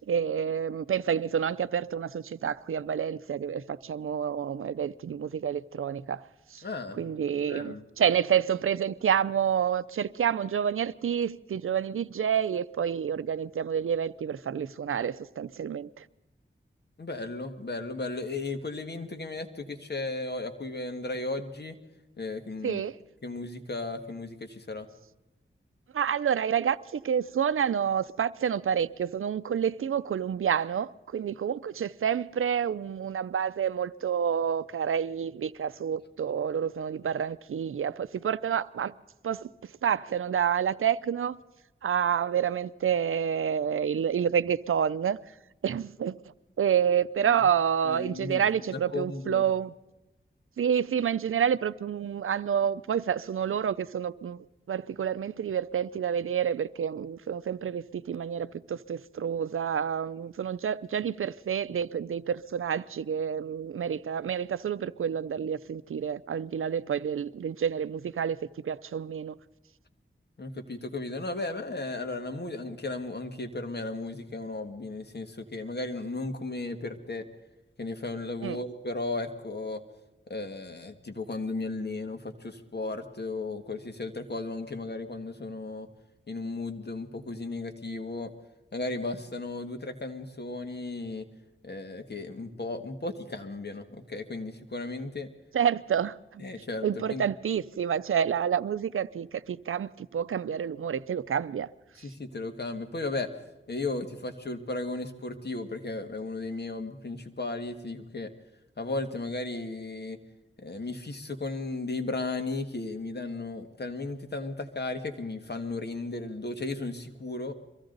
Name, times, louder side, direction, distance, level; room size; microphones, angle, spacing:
voice 1, 0.0-6.3 6.5-6.6 7.0-16.0 22.6-23.0 25.9-38.9 39.2-39.5 39.8-41.4 41.8-45.2 45.6-46.2 46.6-49.7 50.6-69.4 78.4-78.6 95.5-96.4 96.8-101.7, right 8 dB, 85° right, 0.5 m, -29 dB
voice 2, 6.6-7.0 7.5-7.8 17.0-21.7 22.2-22.8 23.2-24.9 47.2-47.4 47.8-48.4 48.7-49.4 70.4-77.2 77.8-79.8 80.3-85.9 86.3-88.3 88.7-91.2 91.6-95.3 96.4-97.2 102.0-103.3 103.7-108.3 108.8-110.2 110.6-117.5, left 2 dB, 55° left, 1.7 m, -35 dB
23.5 x 15.5 x 3.9 m
wide cardioid pair, 60°, 21 cm